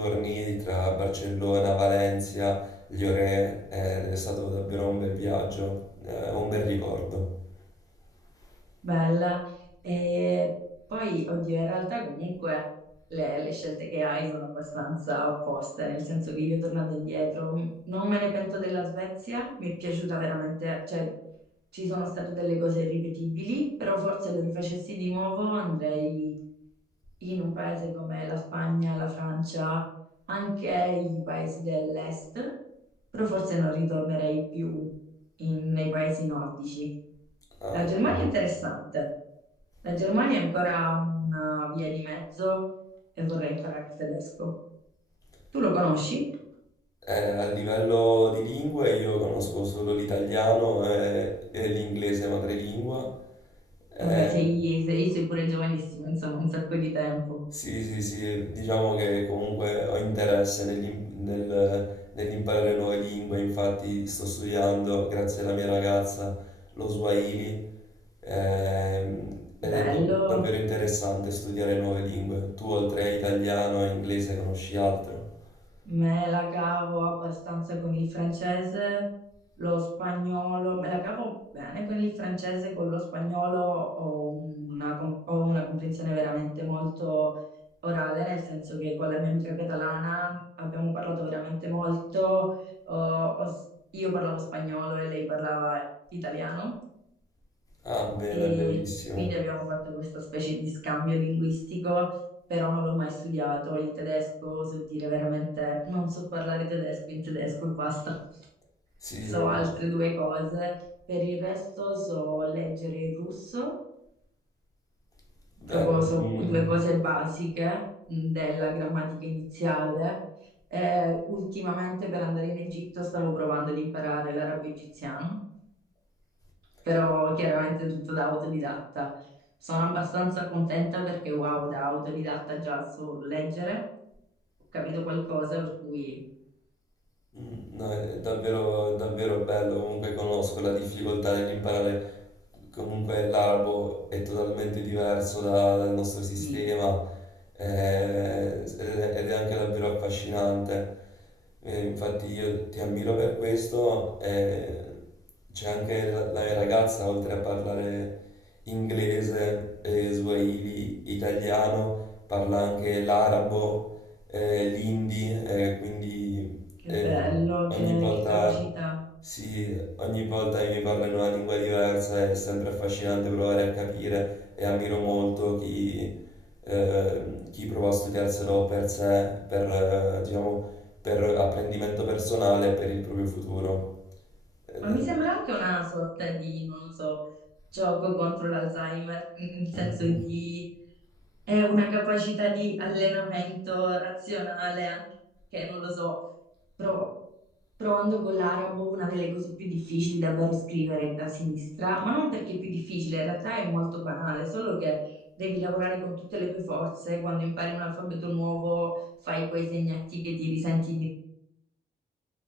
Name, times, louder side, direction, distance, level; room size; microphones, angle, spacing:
voice 1, 0.0-7.3 37.6-37.9 47.1-53.2 53.9-54.5 57.5-66.5 66.8-67.7 68.2-75.3 97.8-99.3 109.0-109.6 115.6-116.7 137.3-142.2 142.7-147.3 147.6-151.0 151.6-155.0 155.5-158.2 158.7-163.9 164.3-166.6 166.9-167.3 167.7-168.7 169.2-176.2 176.6-180.8 181.0-183.9 184.7-185.1 189.7-190.2, left 1 dB, 20° left, 0.5 m, -28 dB
voice 2, 8.8-9.5 9.8-10.5 10.9-12.6 13.1-21.1 21.7-26.3 27.2-29.8 30.3-32.5 33.1-34.9 35.4-36.9 37.7-39.1 39.8-42.6 43.2-44.5 45.5-46.2 54.0-57.4 69.6-70.4 75.9-79.1 79.6-87.3 87.8-92.5 92.9-93.5 93.9-95.8 96.1-96.8 98.3-98.8 99.1-102.1 102.5-108.2 109.2-110.7 111.1-113.8 115.7-117.8 118.1-120.2 120.7-125.4 126.8-129.1 129.6-133.8 134.7-136.2 146.4-146.6 166.8-169.1 184.8-187.2 187.7-190.6 191.5-195.0 195.5-196.2 196.8-197.1 197.8-208.9 209.2-211.1, equal, 65° right, 0.7 m, -29 dB
2.9 x 2.0 x 2.9 m
wide cardioid pair, 175°, 18 cm